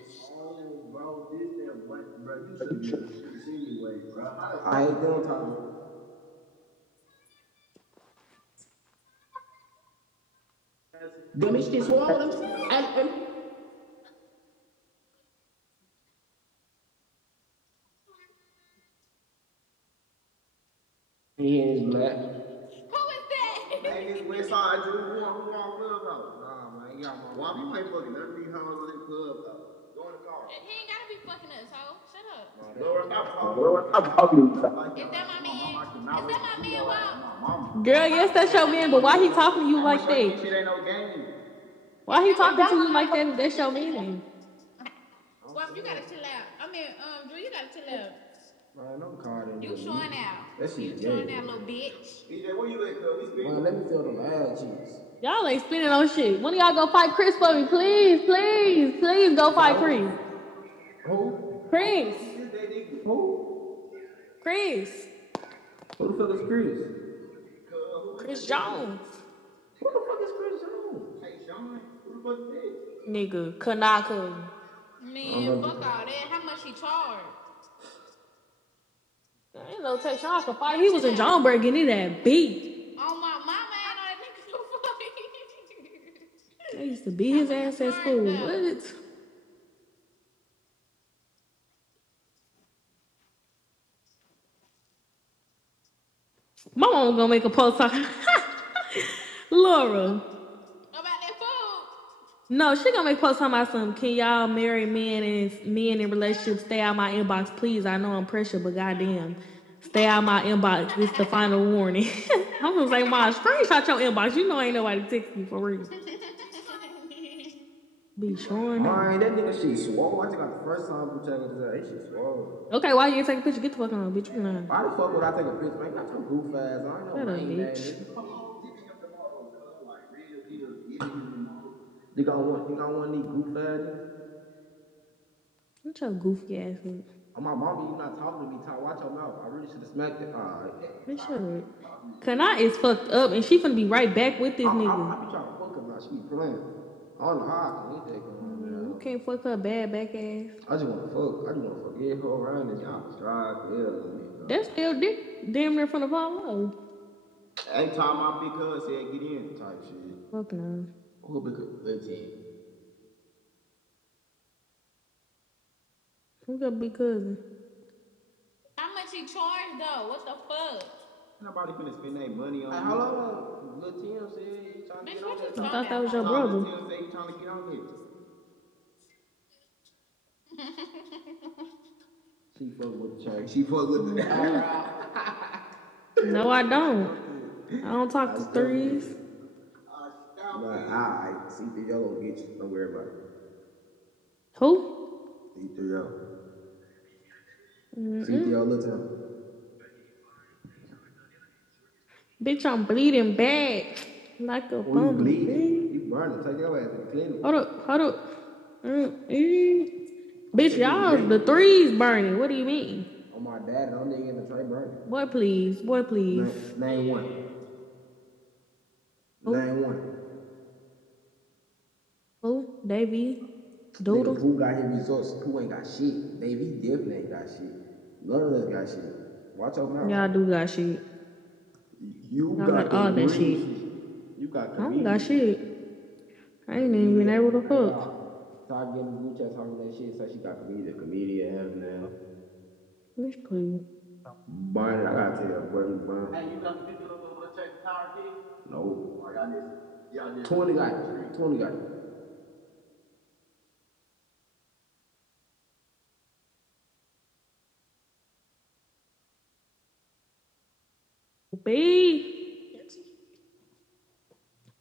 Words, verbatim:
I ain't gonna talk about it. Them is this one, them and and he is black. Who is that? Man, it's Westside Drew. Who want who want Clubhouse? Nah, man, you got my why you ain't fucking none of these hoes on this Clubhouse? Go in the car. He ain't gotta be fucking us, ho. Shut up. Lord, I'm talking. Is that my man? Is that my man, Wop? Girl, yes, that's your man, but why he talking to you like that? Shit ain't no game. Why he talking to you like that if that's your man? Wop, you gotta chill out. I mean, um, Drew, you gotta chill out. Man, don't call that. You showing out. That shit you showing out, little bitch. D J, where you at, cuz? We speaking. Man, let me feel them ass cheeks. Y'all ain't spinning on shit. When y'all go fight Chris for me, please, please, please go fight Chris. Who? Chris. Who? Chris. Who the fuck is Chris? Chris Jones. Who the fuck is Chris Jones? Hey, Sean. Who the fuck is that? Nigga, Kanaka. Man, fuck all that. How much he charged? I ain't no take Sean for fight. He was in Johnburg getting that beat. Oh, my mama ain't on that nigga for fight. They used to beat his ass at school. What? My mama gonna make a post talking. Laura. About that food? No, she gonna make a post talking about something. Can y'all marry men and men in relationships stay out my inbox, please? I know I'm pressured, but goddamn. Stay out my inbox. It's the final warning. I'm gonna say, Ma, screenshot your inbox. You know ain't nobody text you for real. Be sure. Alright, that nigga shit swole. I think like the first time we checked his ass, that shit swole. Okay, why you ain't take a picture? Get the fuck on, bitch. You know. Why the fuck would I take a picture? Man, got your goof ass. I know. Shut up, bitch. They got one. They got one of these goof ass. What your goofy ass is? Oh, my mama, you not talking to me. Ty, watch your mouth. I really should have smacked it. Alright. Bitch, shut up. Kana is fucked up, and she finna be right back with this I, nigga. I, I be trying to fuck her now. She be playing. I don't know how I can eat that going on. You can't fuck her bad back ass. I just want to fuck. I just want to fuck every hoe around and y'all strive for hell. That's still dick. Damn near from the Apollo. Every time my big cuz said get in type shit. Fuck no. Who big cuz? fifteen. Who got big cousin? How much he charged though? What the fuck? Nobody finna spend their money on. Hey, hold on. Lil Tim said he trying to get on that. I thought that was your brother. Lil Tim said he trying to get on here. She fuck with the church. She fuck with the. No, I don't. I don't talk to threes. But I C three O will get you. Don't worry about it. Who? C three O. Mm-hmm. C three O Lil Tim. Bitch, I'm bleeding bad. Like a bum. You bleeding? You burning. Take your ass to the clinic. Hold up. Hold up. Mm-hmm. Bitch, y'all, the threes burning. What do you mean? Oh, my dad. I'm nigga in the tray burning. Boy, please. Boy, please. Name, name one. Who? Name one. Who? Davey? Doodle? Nigga, who got his resources? Who ain't got shit? Davey definitely ain't got shit. None of us got shit. Watch your mouth. Y'all do got shit. You got, got all that shit. You got I don't got shit. I ain't even been able to fuck. Stop getting blue chat talking that shit. So she got comedian, comedian have now. Bitch, please. Barney, I gotta tell you, where you burn. Hey, you got the picture of the check tower kid? No. Oh, y'all did. Y'all did. twenty got it. twenty got it. B.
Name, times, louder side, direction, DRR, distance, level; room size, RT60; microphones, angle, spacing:
voice 1, 0.2-5.6 10.9-13.1 21.4-22.1 23.8-29.6 29.9-30.6 32.5-37.7 38.4-38.6 38.9-39.4 39.8-41.3 45.4-46.0 48.7-50.0 50.6-51.3 52.3-54.8 57.6-58.1 59.6-59.9 60.6-61.3 62.0-63.3 63.9-64.0 65.4-65.6 66.0-66.7 67.7-68.8 69.8-73.2 74.5-74.6 75.2-75.6 76.5-76.6 76.8-76.9 77.8-78.1 118.3-122.5 124.2-131.8 132.1-134.0 137.3-142.8 144.6-146.6 147.2-149.0 150.7-154.6 157.6-160.1 161.2-162.3 171.4-175.7 176.2-177.9 182.6-185.6 186.2-186.4 187.0-189.0 189.9-190.1 190.4-193.1 195.5-196.1 197.3-197.4 198.2-199.0 199.8-199.9 204.8-205.6 205.9-207.4 210.6-211.4 213.3-214.9 216.3-217.2 219.4-220.0 224.1-227.7 228.2-229.1 229.5-230.1 232.0-233.8 234.4-235.3 236.8-237.3 237.6-238.1 238.7-242.1 244.5-248.3 248.7-249.6 250.1-251.7, right 2 dB, 60° right, 4 dB, 1.5 m, -30 dB
voice 2, 2.6-3.1 33.4-34.7 37.7-40.3 42.1-44.2 47.9-48.0 55.2-60.1 61.7-62.1 64.5-64.9 68.2-69.0 73.1-74.5 79.5-82.6 83.9-84.0 86.7-88.9 96.8-98.4 98.7-100.2 102.5-109.3 109.9-115.9 118.2-119.0 122.7-124.7 127.1-127.9 135.8-137.0 141.1-141.6 142.2-145.1 148.4-150.5 154.5-155.1 155.4-156.7 160.3-160.9 166.5-167.4 175.6-176.7 184.0-184.6 186.3-187.1 187.8-188.3 188.5-189.0 194.6-194.8 198.0-198.5 202.4-204.0 204.4-205.9 207.4-208.2 208.8-209.9 210.5-213.0 215.1-216.5 219.5-219.6 222.4-223.4 224.0-224.4 230.0-231.0 232.6-233.6 234.8-235.6 236.7-237.9 243.2-243.8 261.7-262.2 262.7-262.8, left 1 dB, 5° left, 8 dB, 0.3 m, -23 dB
voice 3, 12.4-12.7 18.1-18.3 22.7-24.0 30.5-32.5 35.0-35.8 36.1-37.2 38.1-39.0 42.1-43.1 43.4-44.1 44.8-44.9 45.5-48.1 49.2-50.5 50.8-52.2 75.0-77.3 79.6-81.3 83.0-86.3 86.6-87.0 87.3-88.7 99.8-99.9 100.9-101.9 106.3-106.6 108.9-109.2 109.8-110.4 110.9-111.6 112.5-113.3 115.8-117.7 168.8-170.9 174.7-174.8 175.0-176.4 180.5-181.7 216.9-217.5, left 5 dB, 35° left, 10 dB, 0.7 m, -35 dB
26.5 x 17.0 x 3.0 m, 2.4 s
head